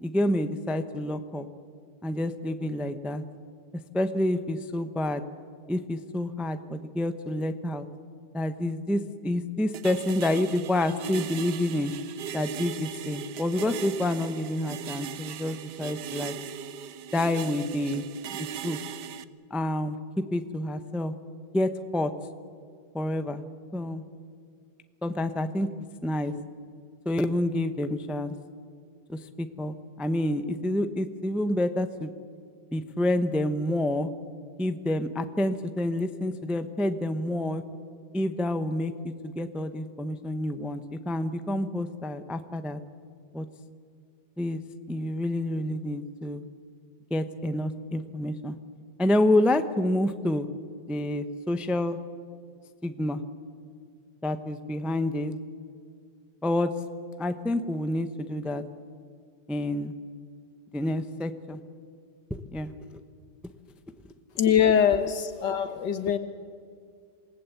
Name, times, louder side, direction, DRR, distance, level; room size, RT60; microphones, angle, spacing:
voice 1, 0.0-1.5 2.0-3.2 3.9-5.2 5.7-7.9 8.3-11.9 12.3-16.3 17.1-18.8 19.5-21.1 21.5-22.1 22.9-23.4 23.7-24.0 25.0-25.7 26.0-26.3 27.0-28.3 29.1-32.1 32.7-34.1 34.6-37.6 38.1-42.8 43.3-43.5 44.4-44.6 44.9-46.4 47.1-48.6 49.0-50.5 50.9-52.0 52.8-53.2 54.2-55.3 56.4-56.7 57.2-58.6 59.5-59.9 60.7-61.6 62.5-63.0, left 1 dB, ahead, 9 dB, 0.5 m, -28 dB
sound 1, 9.7-19.2, right 9 dB, 70° right, 1.3 m, -38 dB
voice 2, 64.4-66.2, left 8 dB, 80° left, 9 dB, 2.0 m, -23 dB
27.5 x 18.5 x 8.3 m, 2.2 s
omnidirectional pair, 1.9 m